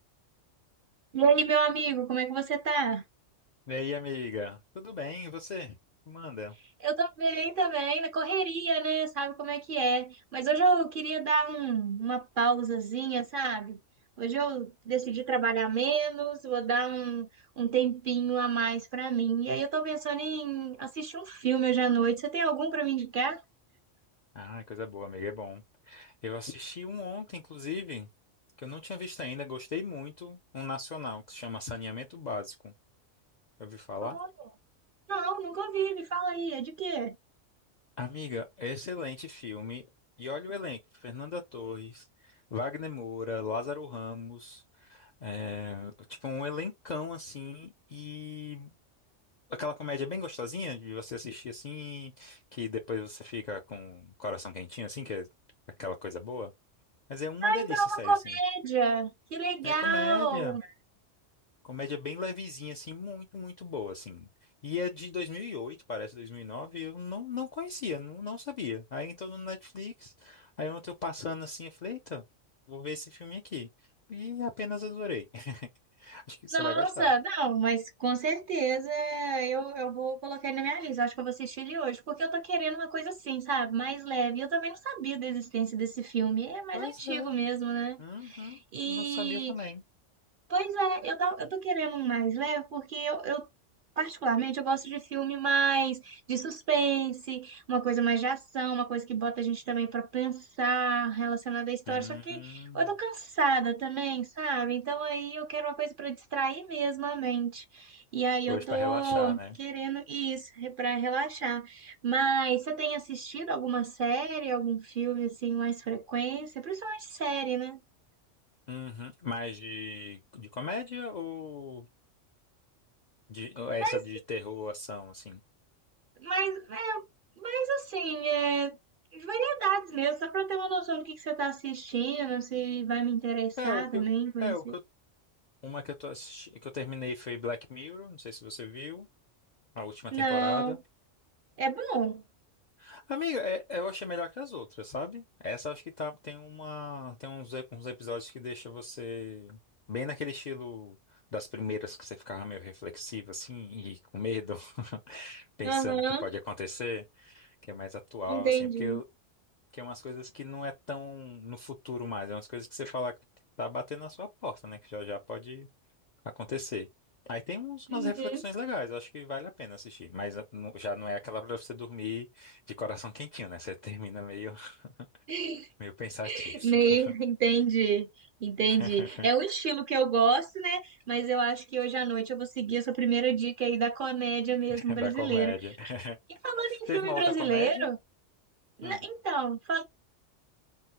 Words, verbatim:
E aí, meu amigo, como é que você tá? E aí, amiga? Tudo bem? E você? Manda. Eu tô bem também, na correria, né? Sabe como é que é. Mas hoje eu queria dar um- uma pausazinha, sabe? Hoje eu decidi trabalhar menos, vou dar um, um tempinho a mais pra mim. E aí eu tô pensando em assistir um filme hoje à noite. Você tem algum pra me indicar? Ah, coisa boa, amiga, é bom. Eu assisti um ontem, inclusive, que eu não tinha visto ainda, gostei muito, um nacional, que se chama Saneamento Básico. Eu ouvi falar? Olha, não, nunca ouvi. Me fala aí, é de quê? Amiga, excelente filme. E olha o elenco: Fernanda Torres, Wagner Moura, Lázaro Ramos, é, tipo um elencão assim, e aquela comédia bem gostosinha de você assistir assim, que depois você fica com o coração quentinho assim, que é aquela coisa boa. Mas é uma Ah, então é delícia, uma sério, assim. comédia. Que É legal! comédia. Comédia bem levezinha, assim, muito, muito boa, assim. E é de dois mil e oito, parece dois mil e nove, e eu não, não conhecia, não, não sabia. Aí entrou no Netflix, aí ontem eu passando assim, eu falei, eita, vou ver esse filme aqui. E apenas adorei. Acho que você vai gostar. Nossa, não, mas com certeza eu, eu vou colocar ele na minha lista. Acho que eu vou assistir ele hoje, porque eu tô querendo uma coisa assim, sabe? Mais leve. Eu também não sabia da existência desse filme. É mais Pois antigo é. mesmo, né? Uhum. Não sabia E, também. pois é, eu tô, eu tô querendo um mais leve, porque eu, eu, particularmente, eu gosto de filme mais de suspense, uma coisa mais de ação, uma coisa que bota a gente também pra pensar relacionada à história. Só que eu tô Hum. cansada também, sabe? Então aí eu quero uma coisa pra distrair mesmo a mente. E aí eu Hoje tô pra relaxar, né? querendo isso, pra relaxar. Mas você tem assistido alguma série, algum filme assim, mais frequência? Principalmente série, né? Uhum. Mais de, de comédia ou de ou essa de terror, ação, assim? Mas, é, mas assim, é, de variedades mesmo, só pra ter uma noção do que que você tá assistindo, se vai me É, o interessar que eu, também, é, o que conhecer. eu, uma que eu tô assisti- que eu terminei foi Black Mirror, não sei se você viu, a última temporada. Não, é bom. Amiga, é- eu achei melhor que as outras, sabe? Essa eu acho que tá, tem uma, tem uns, ep- uns episódios que deixa você bem naquele estilo das primeiras que você ficava meio reflexivo assim e com medo, pensando o que Aham, pode acontecer, que é mais atual assim, porque entendi. eu, que é umas coisas que não é tão no futuro mais, é umas coisas que você fala que tá batendo na sua porta, né? Que já já pode acontecer. Aí tem uns, umas Uhum. reflexões legais, eu acho que vale a pena assistir. Mas ah, não- já não é aquela pra você dormir de coração quentinho, né? Você termina meio, meio pensativo. Meio, entendi, entendi. É o estilo que eu gosto, né? Mas eu acho que hoje à noite eu vou seguir essa primeira dica aí da comédia mesmo Da brasileira. comédia. E falando em Teve filme uma outra comédia? brasileiro, na- Hum. então,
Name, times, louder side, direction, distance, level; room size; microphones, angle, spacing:
voice 1, 1.1-3.0 6.8-13.8 14.2-17.3 17.6-23.4 34.1-34.3 35.1-37.1 57.4-60.6 76.5-88.0 88.2-89.5 90.5-93.5 94.0-117.8 123.8-124.0 126.2-127.0 127.4-128.8 129.1-134.7 140.1-140.8 141.6-142.2 155.6-156.2 158.3-159.0 167.9-168.4 175.3-175.7 176.2-178.1 178.4-185.5 186.4-188.0 188.8-189.8, right 5 dB, 60° right, 0.6 m, -29 dB
voice 2, 3.7-5.7 6.1-6.5 24.3-28.1 28.6-32.7 33.6-34.2 38.0-39.9 40.2-48.7 49.5-55.3 55.8-56.5 57.1-58.3 59.6-60.6 61.6-64.3 64.6-72.2 72.7-73.7 74.1-75.7 76.0-77.1 86.7-87.3 88.0-89.8 101.9-102.8 108.5-109.6 118.7-121.9 123.3-125.4 133.6-134.0 134.4-134.8 135.6-139.1 139.8-140.8 142.8-149.6 149.9-159.0 159.7-163.1 163.6-165.7 166.4-166.9 167.3-174.9 175.8-177.1 178.7-179.3 184.7-186.2 186.6-187.9 188.8-189.1, left 4 dB, 60° left, 0.4 m, -37 dB
3.6 x 2.1 x 2.8 m
omnidirectional pair, 1.3 m